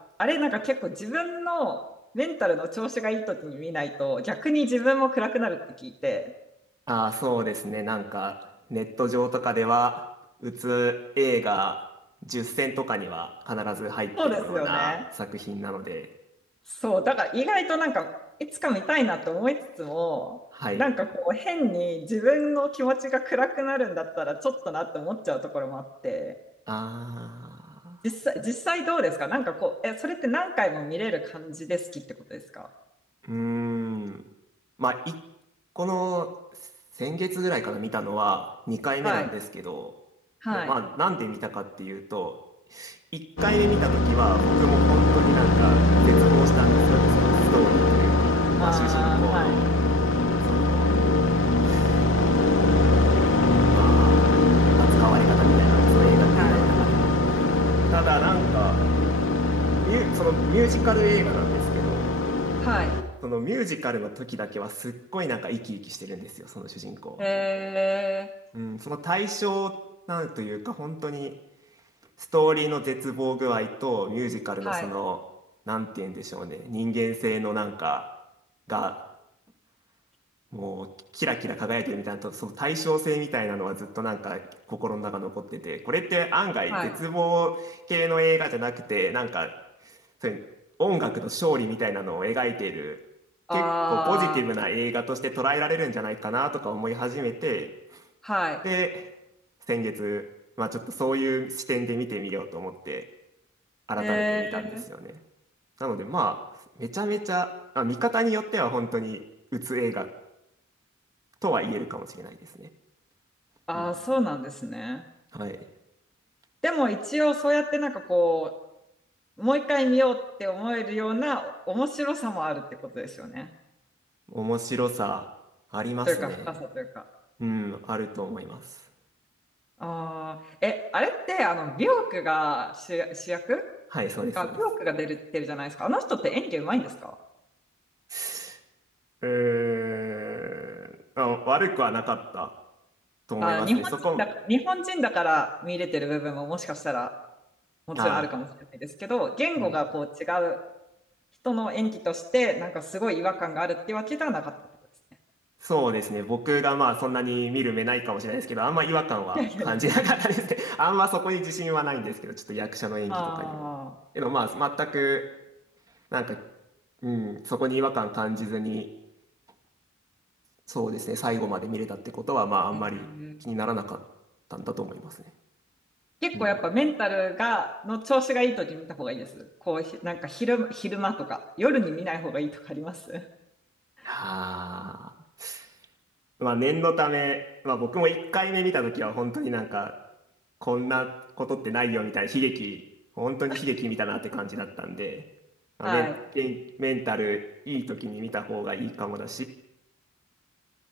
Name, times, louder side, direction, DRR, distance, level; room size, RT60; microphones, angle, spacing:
voice 1, 0.2-1.8 2.1-6.3 14.2-15.0 16.8-18.1 18.4-20.4 20.7-26.3 28.0-32.0 32.3-32.7 39.0-39.3 40.4-40.7 48.6-49.6 56.4-56.6 62.6-62.9 67.2-68.3 74.6-74.9 86.7-86.9 93.5-94.4 98.2-98.6 104.0-104.8 113.7-115.0 116.6-118.5 119.4-122.6 122.9-123.5 126.1-127.0 129.8-133.6 134.4-137.1 143.4-143.9 144.2-147.1 147.9-148.5 148.8-150.6 151.4-154.5 159.3-159.8 163.1-164.0 173.1-173.3 176.2-183.2 193.5-193.6 195.8-196.2, equal, ahead, 4 dB, 1.7 m, -27 dB
voice 2, 6.9-8.4 8.7-10.0 10.4-11.8 12.2-16.1 20.5-20.8 26.7-28.0 33.3-34.2 34.8-35.1 35.8-36.3 37.0-39.9 40.5-42.4 42.7-49.6 50.4-50.9 51.6-52.0 53.7-54.3 54.8-57.1 57.9-58.8 59.8-62.1 63.2-67.2 68.5-69.8 70.1-71.3 72.3-75.2 75.7-78.0 78.7-78.9 80.5-80.9 81.1-84.4 84.7-89.5 90.2-90.4 90.8-93.0 93.5-98.0 98.6-99.0 99.7-100.3 100.6-103.1 103.9-104.6 104.9-105.2 105.8-106.4 106.8-109.2 109.5-110.1 111.4-112.7 113.7-113.8 115.3-115.6 124.3-125.2 125.7-126.5 127.4-128.7 133.9-134.5 138.1-138.6 139.2-142.5 143.3-144.2 147.9-148.2 149.6-149.7 155.6-163.6 164.1-165.3 166.1-166.4 167.0-168.9 170.7-173.1 173.4-174.0 174.5-175.1 176.3-176.5 184.0-185.1 185.4-185.7 186.4-189.9 190.6-191.1 191.4-192.8 193.2-195.2 195.8-196.1 196.3-199.4, right 1 dB, 20° right, 6 dB, 2.4 m, -28 dB
sound 1, 43.4-63.0, left 2 dB, 70° left, 2.9 m, -20 dB
28.0 x 27.5 x 5.5 m, 0.83 s
head